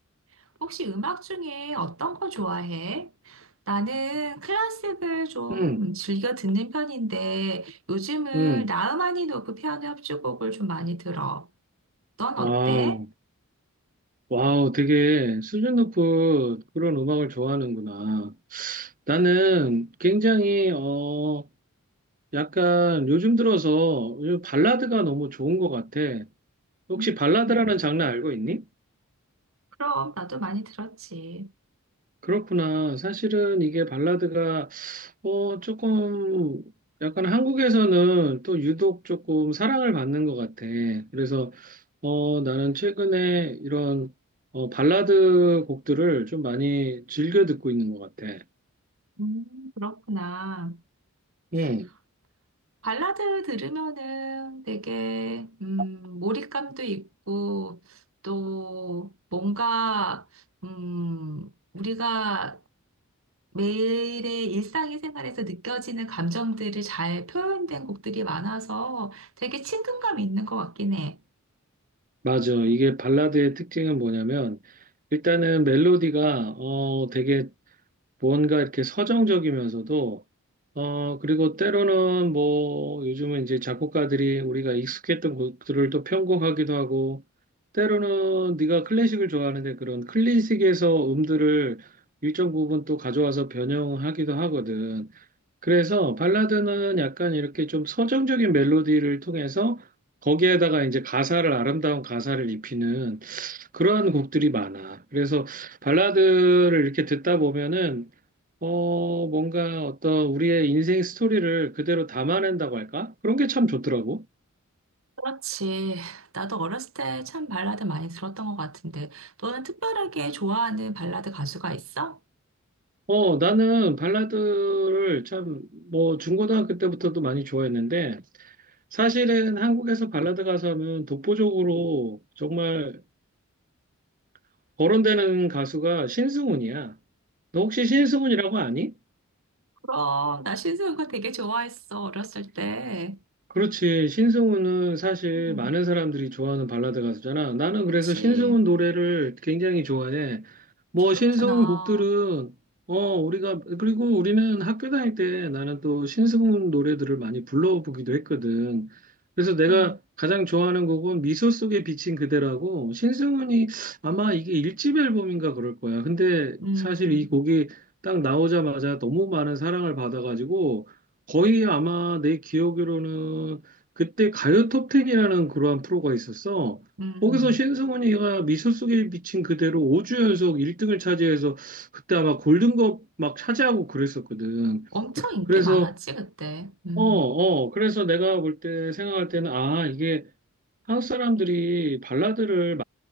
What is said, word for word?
혹시 음악 중에 어떤 거 좋아해? 나는 클래식을 좀 음, 즐겨 듣는 편인데 요즘은 음, 라흐마니노프 피아노 협주곡을 좀 많이 들어. 넌 어때? 아, 와우, 되게 수준 높은 그런 음악을 좋아하는구나. 나는 굉장히, 어, 약간 요즘 들어서 요즘 발라드가 너무 좋은 것 같아. 혹시 발라드라는 장르 알고 있니? 그럼 나도 많이 들었지. 그렇구나. 사실은 이게 발라드가, 어, 조금, 약간 한국에서는 또 유독 조금 사랑을 받는 것 같아. 그래서, 어, 나는 최근에 이런, 어, 발라드 곡들을 좀 많이 즐겨 듣고 있는 것 같아. 음, 그렇구나. 응, 발라드 들으면은 되게 음, 몰입감도 있고 또 뭔가 음, 우리가 매일의 일상의 생활에서 느껴지는 감정들이 잘 표현된 곡들이 많아서 되게 친근감 있는 것 같긴 해. 맞아. 이게 발라드의 특징은 뭐냐면, 일단은 멜로디가, 어, 되게 뭔가 이렇게 서정적이면서도, 어, 그리고 때로는 뭐, 요즘은 이제 작곡가들이 우리가 익숙했던 곡들을 또 편곡하기도 하고, 때로는 네가 클래식을 좋아하는데 그런 클래식에서 음들을 일정 부분 또 가져와서 변형하기도 하거든. 그래서 발라드는 약간 이렇게 좀 서정적인 멜로디를 통해서 거기에다가 이제 가사를, 아름다운 가사를 입히는 그러한 곡들이 많아. 그래서 발라드를 이렇게 듣다 보면은 어, 뭔가 어떤 우리의 인생 스토리를 그대로 담아낸다고 할까? 그런 게 참 좋더라고. 그렇지. 나도 어렸을 때 참 발라드 많이 들었던 것 같은데 너는 특별하게 좋아하는 발라드 가수가 있어? 어, 나는 발라드를 참, 뭐, 중고등학교 때부터도 많이 좋아했는데, 사실은 한국에서 발라드 가수하면 독보적으로 정말 거론되는 가수가 신승훈이야. 너 혹시 신승훈이라고 아니? 그럼 나 신승우 되게 좋아했어 어렸을 때. 그렇지. 신승훈은 사실 음, 많은 사람들이 좋아하는 발라드 가수잖아. 나는 그래서 그치. 신승훈 노래를 굉장히 좋아해. 뭐 신승훈 그렇구나. 곡들은 어 우리가 그리고 우리는 학교 다닐 때 나는 또 신승훈 노래들을 많이 불러보기도 했거든. 그래서 음, 내가 가장 좋아하는 곡은 미소 속에 비친 그대라고 신승훈이 아마 이게 일 집 앨범인가 그럴 거야. 근데 사실 이 음, 곡이 딱 나오자마자 너무 많은 사랑을 받아가지고 거의 아마 내 기억으로는 그때 가요 톱텐이라는 그러한 프로가 있었어. 거기서 음. 신승훈이가 미소 속에 비친 그대로 오 주 연속 일 등을 차지해서 그때 아마 골든컵 막 차지하고 그랬었거든. 엄청 인기 그래서 많았지, 그때. 어, 음, 어, 그래서 내가 볼 때 생각할 때는 아, 이게 한국 사람들이 발라드를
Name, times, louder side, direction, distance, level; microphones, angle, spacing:
voice 1, 0.6-11.5 12.2-13.0 27.0-27.1 27.5-27.6 29.8-31.5 49.2-50.8 51.6-51.7 52.8-62.6 63.5-71.2 115.2-122.2 139.9-143.2 145.4-145.7 148.0-148.6 151.2-152.1 159.7-160.0 166.6-167.3 177.0-177.6 184.9-187.3, right 2 dB, 65° right, 3.5 m, -30 dB
voice 2, 5.5-5.8 8.3-8.7 12.4-13.1 14.3-21.5 22.3-26.3 26.9-28.6 32.2-36.6 37.0-44.1 44.5-48.4 51.5-51.9 72.2-74.6 75.1-77.5 78.2-80.2 80.8-87.2 87.7-91.9 92.2-95.1 95.6-99.8 100.2-108.1 108.6-114.2 123.1-128.5 128.9-133.0 134.8-136.9 137.5-138.9 143.5-150.5 150.9-152.5 152.9-158.9 159.4-170.9 171.3-173.6 174.0-176.8 177.2-184.9 185.5-185.9 187.0-190.3 190.9-192.8, right 1 dB, 35° right, 2.1 m, -23 dB
head